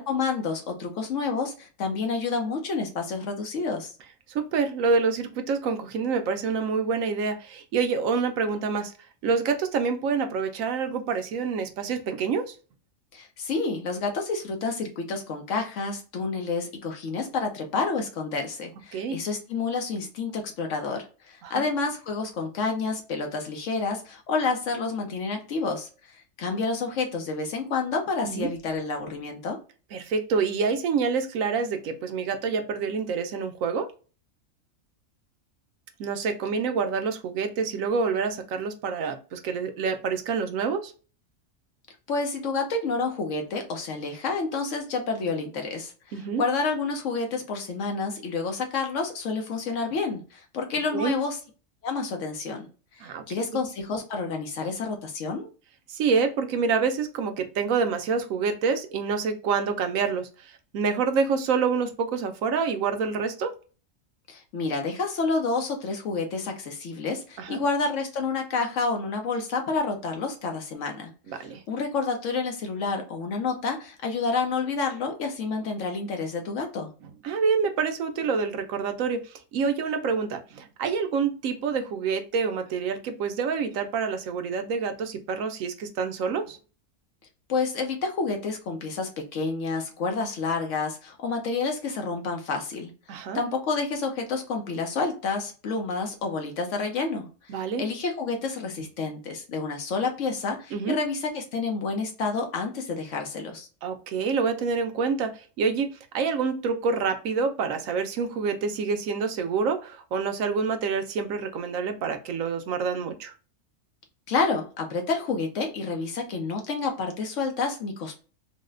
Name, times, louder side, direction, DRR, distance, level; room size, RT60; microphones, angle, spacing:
voice 1, 0.0-3.9 13.1-29.6 42.1-51.4 51.8-52.7 52.9-55.5 64.3-76.9 87.5-103.7 114.3-118.2, left 4 dB, 75° left, 3 dB, 1.0 m, -29 dB
voice 2, 4.3-8.9 9.2-12.5 18.9-19.2 21.4-21.6 28.3-28.5 29.9-33.9 36.0-40.9 46.1-46.4 50.9-51.2 53.0-53.2 55.9-63.5 67.4-67.6 71.3-71.6 77.2-86.6 93.1-93.4 97.5-97.9 100.7-101.0 103.8-113.3, right 5 dB, 85° right, 7 dB, 1.0 m, -27 dB
3.9 x 2.1 x 2.4 m, 0.36 s
omnidirectional pair, 1.4 m